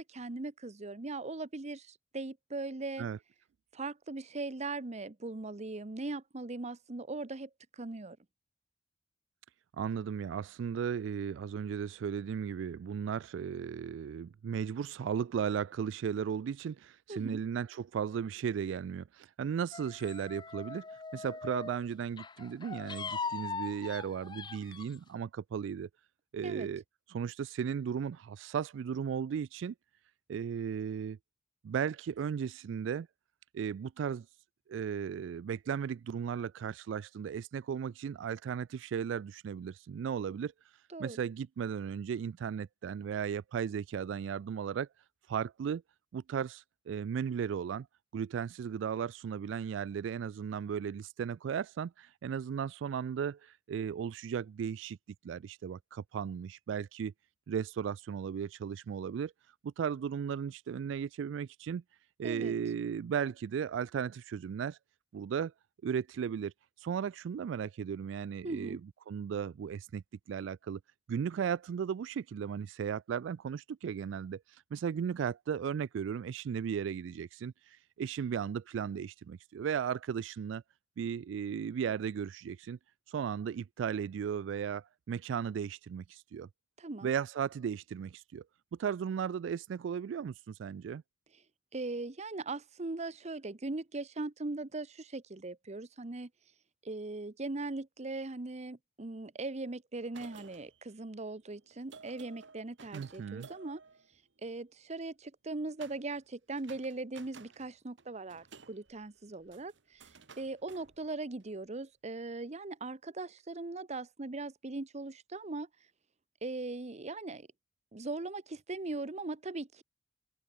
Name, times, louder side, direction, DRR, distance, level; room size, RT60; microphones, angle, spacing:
voice 1, 0.1-3.1 3.7-8.2 17.1-17.4 26.4-26.7 40.9-41.2 62.2-62.5 68.4-68.8 86.8-87.1 91.7-96.3 96.8-103.8 104.4-110.1 110.4-115.7 116.4-117.5 117.9-119.8, right 2 dB, 35° right, 0.9 m, -39 dB
voice 2, 9.8-20.9 21.1-25.9 26.3-26.8 27.1-29.7 30.3-31.2 31.6-33.1 33.5-34.3 34.7-40.5 41.0-44.9 45.3-45.8 46.1-47.9 48.1-55.0 55.2-57.1 57.5-59.3 59.6-61.8 62.2-64.8 65.1-65.5 65.8-66.5 66.8-68.8 69.1-70.0 70.3-70.8 71.1-80.6 81.0-82.8 83.1-86.5 87.0-88.4 88.7-91.0 102.9-103.5, right 7 dB, 90° right, 0.3 m, -36 dB
sound 1, 19.7-21.9 22.2-25.0, left 5 dB, 25° left, 0.6 m, -41 dB
old pinball, 100.0-104.7 105.8-106.3 106.5-107.7 108.0-111.6, right 5 dB, 70° right, 1.4 m, -55 dB
open air
head